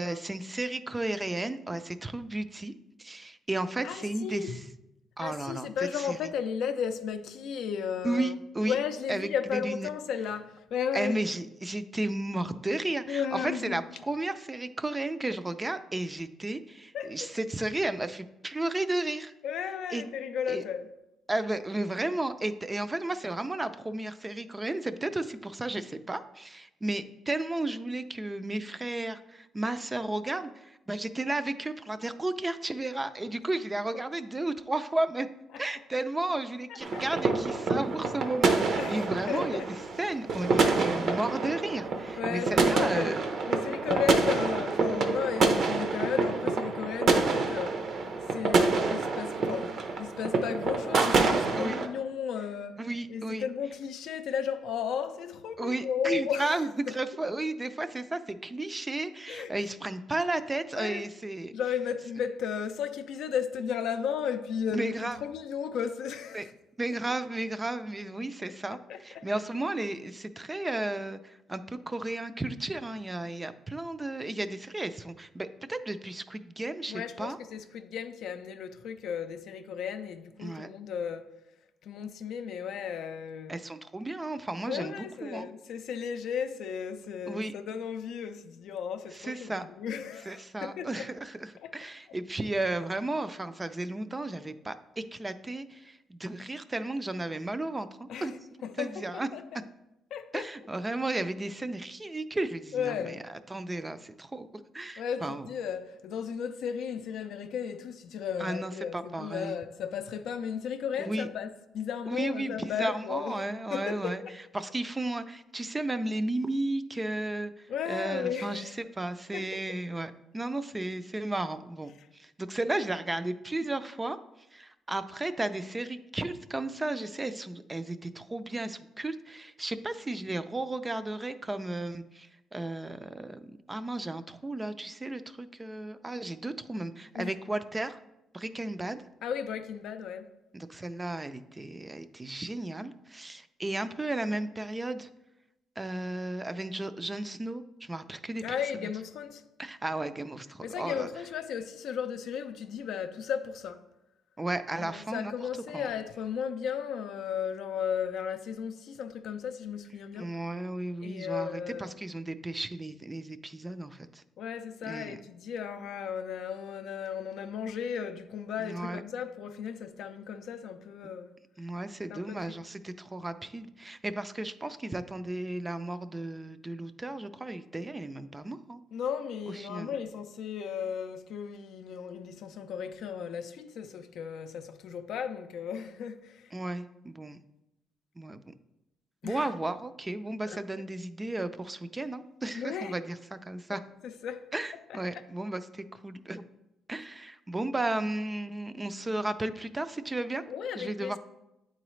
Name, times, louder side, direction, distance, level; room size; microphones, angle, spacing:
voice 1, 0.0-2.7 3.0-4.6 5.2-5.7 6.0-6.2 8.0-8.8 9.1-9.9 10.9-19.3 19.9-20.0 20.5-20.6 21.3-35.3 35.6-39.6 40.0-43.2 51.5-51.8 52.8-53.4 55.6-61.5 64.7-65.2 66.3-66.5 66.8-77.4 80.4-80.7 83.5-85.5 87.3-87.5 89.1-89.7 90.3-98.3 98.8-99.3 100.3-103.2 103.5-105.5 108.4-109.5 111.0-111.3 112.1-114.2 114.5-117.5 117.9-124.2 124.5-138.0 138.3-139.0 140.5-145.1 145.8-148.4 148.8-148.9 149.6-151.1 154.4-155.3 155.7-155.9 160.1-164.2 164.9-165.2 168.6-169.0 171.6-178.8 179.6-179.9 186.5-187.4 188.2-188.4 189.2-193.8 194.5-196.4 196.9-200.4 200.8-201.2, right 2 dB, 20° right, 0.4 m, -34 dB
voice 2, 3.8-4.6 5.2-8.4 8.7-11.2 13.1-13.8 16.9-17.3 19.4-20.9 35.5-35.6 36.7-37.0 38.8-39.7 42.2-43.2 43.5-47.9 48.3-56.6 56.9-57.0 59.3-59.5 60.8-61.0 61.5-66.5 68.9-69.3 76.9-81.3 81.8-83.6 84.7-91.1 91.6-91.8 92.1-92.2 98.1-99.6 100.1-100.5 102.7-103.2 105.0-114.3 117.7-118.8 119.3-119.8 122.0-122.1 137.1-137.3 139.2-140.3 148.4-149.5 150.6-153.9 154.8-160.3 161.0-162.0 164.4-171.4 172.1-172.6 178.9-186.5 189.2-189.5 190.5-190.6 192.5-193.0 193.7-194.5 194.9-195.0 200.5-201.2, left 7 dB, 80° left, 0.4 m, -35 dB
sound 1, 36.8-51.9, right 3 dB, 60° right, 0.7 m, -27 dB
8.9 x 3.9 x 3.1 m
cardioid pair, 90°, 0 cm